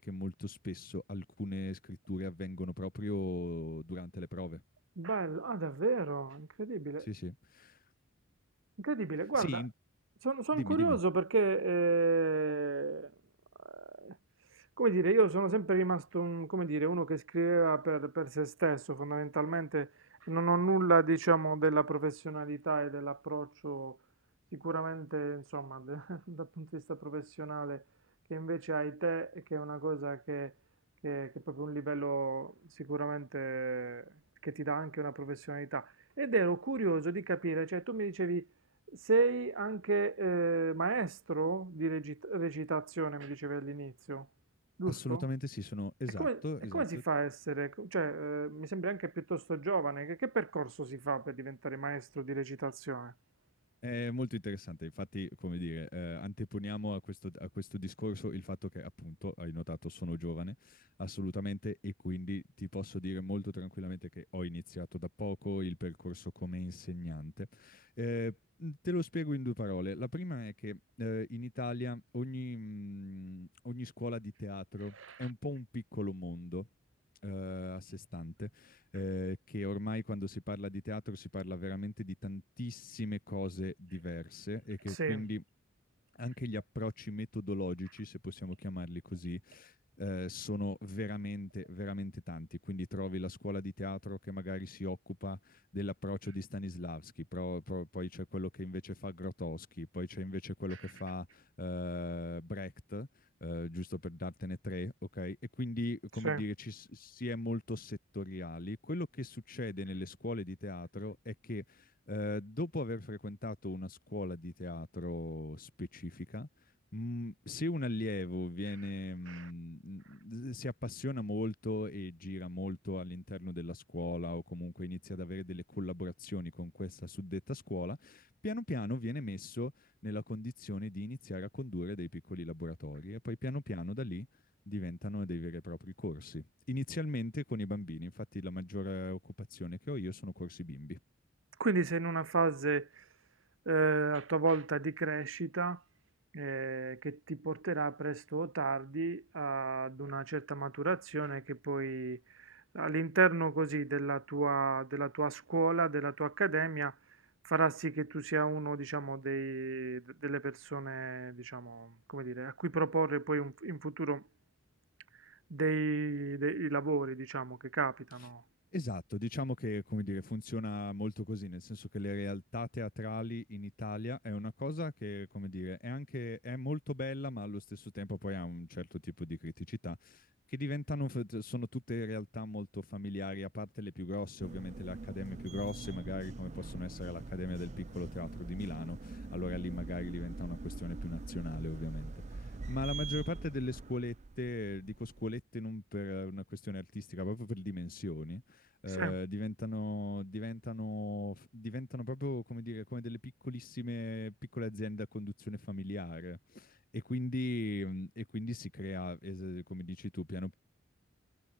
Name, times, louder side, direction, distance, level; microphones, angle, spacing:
voice 1, 0.0-4.6 7.1-7.8 9.4-9.7 10.5-11.0 44.9-46.8 53.8-76.7 77.2-85.4 86.2-103.1 103.4-116.5 116.9-129.7 130.0-134.3 134.7-141.0 168.7-180.2 180.5-192.2 192.7-210.5, left 1 dB, 45° left, 1.8 m, -39 dB
voice 2, 5.0-7.1 8.8-9.6 10.2-13.1 13.7-14.2 14.8-19.9 20.2-24.0 24.5-27.8 28.3-30.5 31.0-34.0 34.4-35.9 36.2-38.5 39.0-44.3 44.8-45.2 46.2-46.4 46.7-53.1 75.0-75.2 84.9-85.2 106.2-106.4 119.3-119.5 141.6-142.9 143.7-145.8 146.3-152.2 152.7-156.9 157.4-164.2 165.5-168.4 199.0-199.1, right 3 dB, 90° right, 1.2 m, -32 dB
sound 1, 184.4-195.4, right 3 dB, 35° right, 0.5 m, -44 dB
head